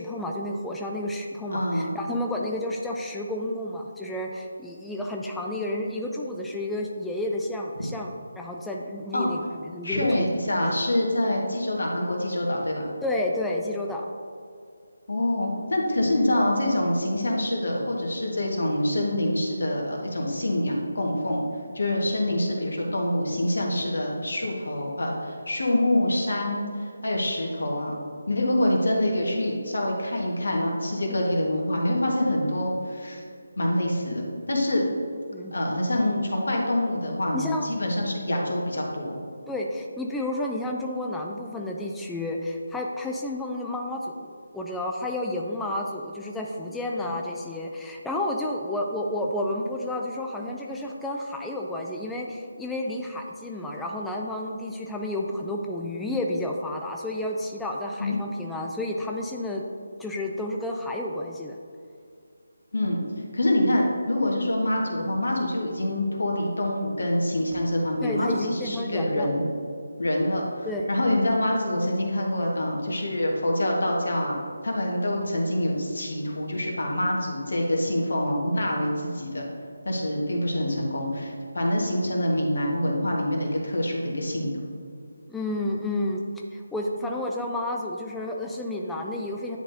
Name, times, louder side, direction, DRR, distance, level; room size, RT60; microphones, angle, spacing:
voice 1, 0.0-10.3 10.5-10.7 13.0-14.1 31.1-31.3 35.3-35.5 37.3-37.7 39.5-59.6 60.0-61.6 68.0-69.3 70.7-70.9 85.3-86.2 86.5-89.6, left 1 dB, 5° left, -1 dB, 0.3 m, -31 dB
voice 2, 1.5-1.9 9.1-9.3 9.8-12.9 15.1-21.4 21.7-27.9 28.3-33.2 33.6-34.8 35.5-39.2 58.0-58.2 62.7-63.0 63.3-69.4 70.0-79.4 79.8-84.5 87.0-87.1, left 1 dB, 70° left, -1 dB, 1.4 m, -26 dB
10.0 x 4.0 x 2.7 m, 2.2 s
figure-of-eight pair, 160°, 0 cm